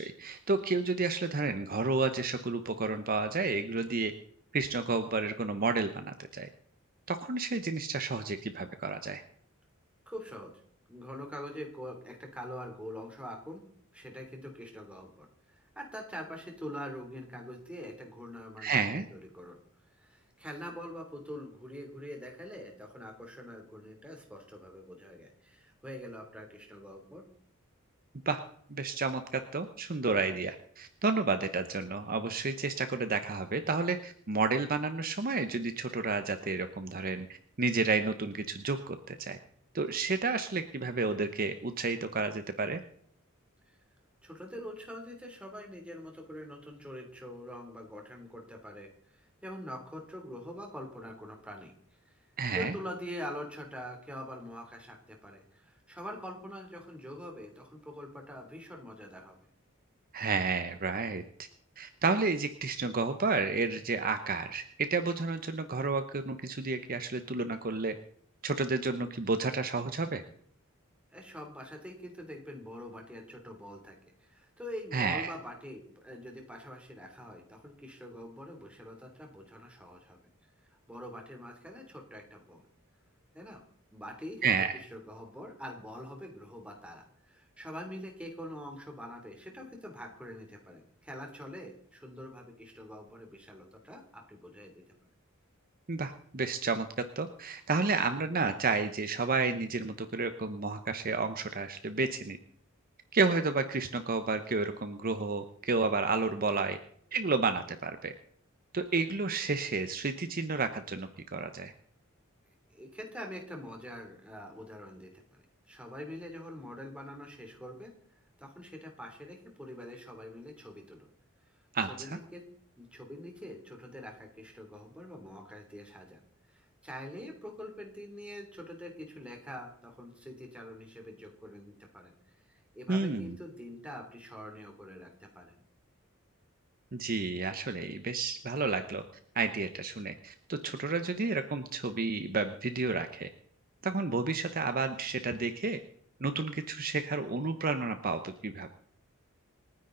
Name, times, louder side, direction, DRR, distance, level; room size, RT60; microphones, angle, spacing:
voice 1, 0.0-4.1 4.5-6.5 7.1-9.2 18.6-19.0 28.3-28.4 28.7-37.3 37.6-39.4 39.7-42.8 52.4-52.7 60.1-61.5 61.8-67.9 68.4-70.2 74.9-75.3 84.4-84.8 95.9-96.9 97.2-102.4 103.1-106.8 107.1-108.1 108.7-111.7 121.7-122.2 132.9-133.4 136.9-139.0 139.3-143.3 143.8-145.8 146.2-148.7, right 4 dB, 45° right, 9 dB, 0.9 m, -31 dB
voice 2, 10.1-10.5 10.9-13.6 13.9-19.6 19.9-27.2 44.2-51.7 52.0-52.2 52.5-59.5 71.1-80.2 80.9-82.7 83.3-83.6 83.9-84.5 84.9-94.8 112.7-115.1 115.7-117.9 118.4-121.1 121.9-122.4 122.8-126.2 126.5-132.1 132.5-135.6, equal, 5° right, 2 dB, 3.1 m, -45 dB
27.5 x 9.9 x 3.9 m, 0.63 s
head